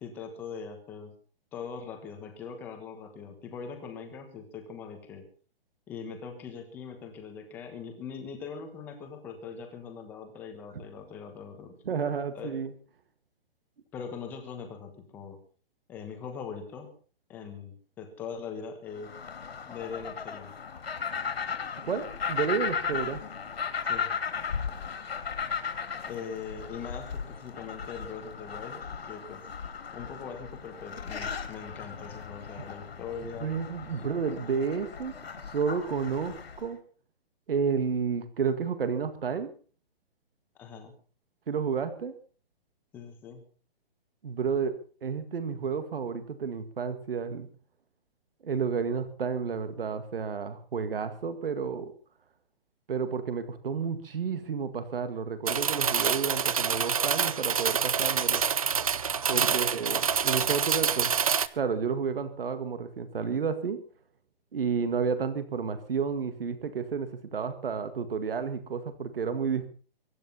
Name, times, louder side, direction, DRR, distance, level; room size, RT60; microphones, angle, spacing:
voice 1, 0.0-1.1 1.5-5.2 5.9-11.8 12.3-12.5 13.9-15.4 15.9-16.9 17.3-19.1 19.7-20.5 22.9-23.0 23.8-24.1 26.1-29.4 29.9-33.5 34.0-34.1 40.6-40.9 42.9-43.4 59.3-59.6, left 6 dB, 5° left, 5 dB, 1.2 m, -41 dB
voice 2, 11.9-12.7 21.8-23.2 33.4-35.1 35.5-36.8 37.5-39.5 41.5-42.1 44.2-44.7 45.0-47.5 48.4-51.9 52.9-58.4 59.3-61.2 61.5-63.8 64.5-69.7, right 6 dB, 65° right, 11 dB, 2.1 m, -31 dB
sound 1, 18.9-36.7, left 6 dB, 75° left, 3.7 m, -36 dB
sound 2, 55.5-61.5, right 7 dB, 35° right, 0.6 m, -27 dB
23.0 x 10.0 x 5.6 m, 0.42 s
hypercardioid pair, 180°, 30 cm